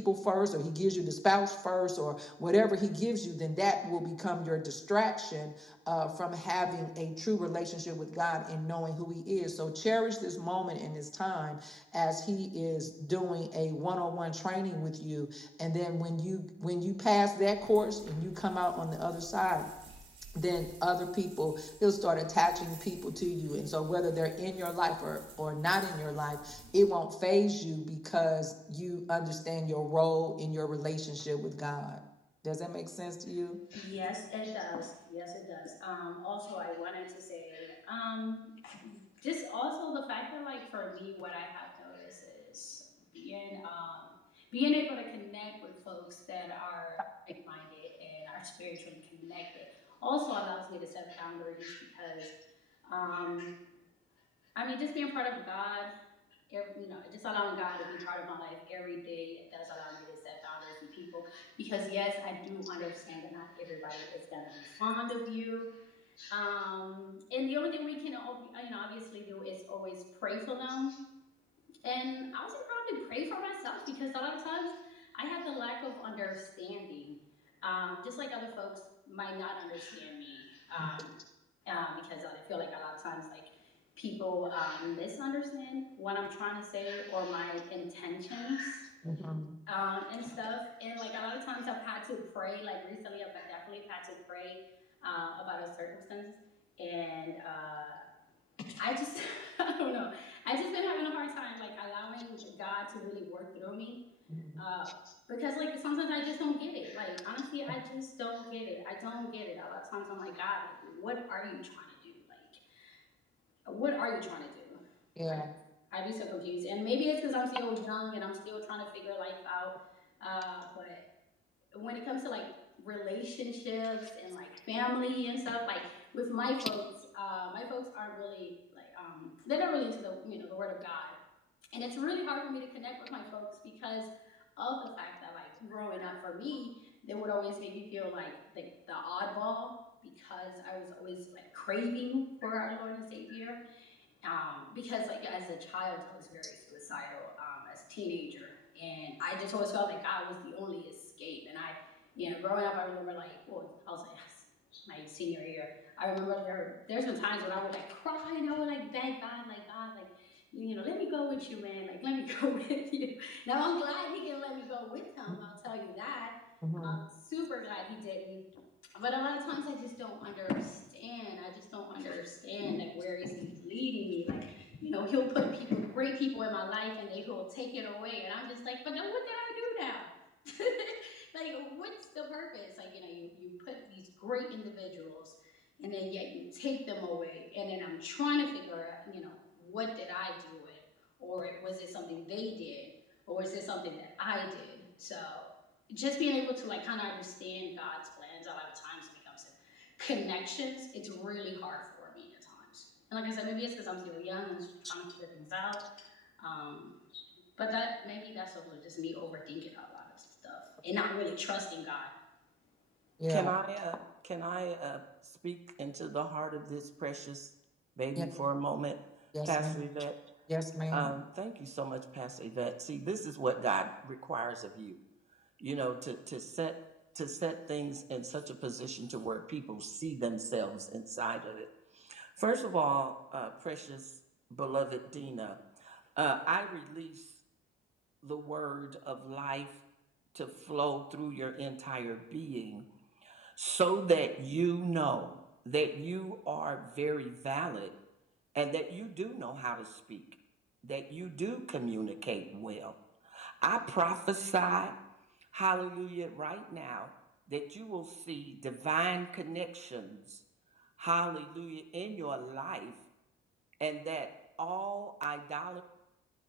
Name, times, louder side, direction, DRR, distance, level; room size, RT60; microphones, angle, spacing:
voice 1, 0.0-19.7 20.3-32.0 32.4-33.6 80.8-80.9 89.0-89.6 104.3-104.6 115.2-115.5 146.4-146.5 165.3-165.4 166.6-167.0 204.8-204.9 213.2-213.5 218.2-218.3 219.3-219.7 220.5-221.1, left 1 dB, ahead, 4 dB, 1.5 m, -33 dB
sound 1, 17.5-26.9, right 4 dB, 80° right, 6.0 m, -53 dB
voice 2, 33.7-42.8 43.1-47.0 47.4-52.3 52.8-53.6 54.5-56.0 56.5-71.0 71.8-77.1 77.6-78.8 79.1-81.2 81.7-83.6 84.0-89.2 89.7-94.6 95.0-96.3 96.8-98.1 98.7-104.0 104.6-112.4 112.7-113.0 113.6-114.8 115.3-115.4 115.9-119.7 120.2-121.0 121.7-122.4 122.8-126.8 127.1-131.1 131.7-139.7 140.0-154.3 154.7-166.3 166.8-168.4 168.9-180.1 180.4-185.5 185.8-190.8 191.2-192.9 193.3-195.5 195.9-202.9 203.1-207.3 207.6-212.1, left 4 dB, 85° left, -3 dB, 3.0 m, -39 dB
voice 3, 213.3-214.0 214.2-215.0 215.4-217.5 218.0-219.0 219.4-220.1 220.9-225.0 225.6-226.7 227.1-231.7 231.9-234.1 234.5-237.3 238.2-239.7 240.3-242.8 243.2-245.4 245.6-247.9 248.5-250.2 250.8-252.9 253.2-254.9 255.5-257.1 257.5-260.4 261.0-262.9 263.8-264.3 264.6-265.8, right 4 dB, 35° right, 8 dB, 1.0 m, -36 dB
22.5 x 10.5 x 2.8 m, 0.89 s
cardioid pair, 90°, 20 cm